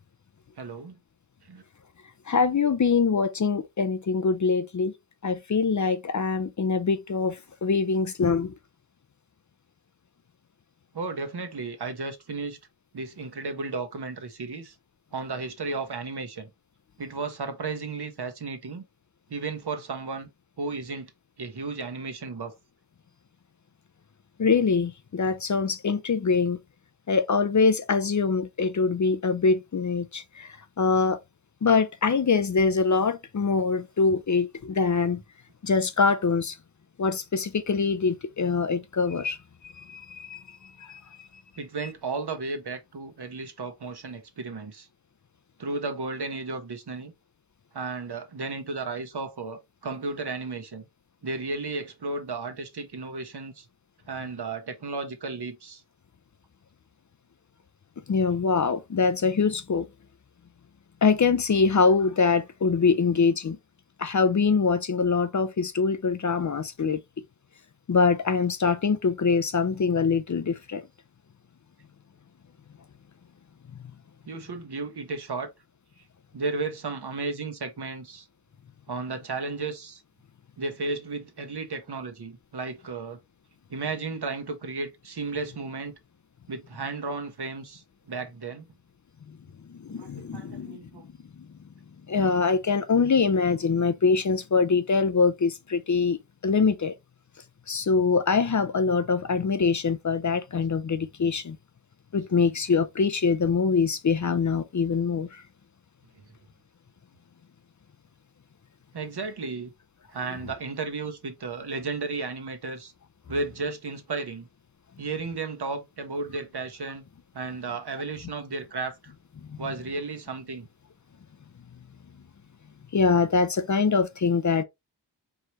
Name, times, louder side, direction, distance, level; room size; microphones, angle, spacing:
voice 1, 0.6-1.0 1.5-1.6 10.9-12.6 12.9-14.7 15.1-16.5 17.0-18.8 19.3-20.3 20.6-21.1 21.4-22.5 41.6-44.9 45.6-47.1 47.7-50.9 51.2-53.6 54.1-55.8 68.2-68.3 74.3-75.5 76.3-78.3 78.9-80.0 80.6-83.2 83.7-85.9 86.5-88.7 89.9-91.0 108.9-109.7 110.1-112.9 113.3-114.5 115.0-117.0 117.3-119.1 119.6-120.7, right 3 dB, 60° right, 1.2 m, -34 dB
voice 2, 2.3-4.9 5.2-8.5 24.4-26.6 27.1-31.2 31.6-35.2 35.6-36.6 37.0-39.4 39.9-40.4 40.8-41.0 58.1-59.9 61.0-63.6 64.0-67.0 67.9-70.8 89.7-90.8 92.1-96.2 96.4-96.9 97.7-101.6 102.1-105.3 119.5-119.6 122.9-124.6, left 5 dB, 40° left, 0.6 m, -24 dB
4.7 x 3.2 x 3.0 m
cardioid pair, 50°, 44 cm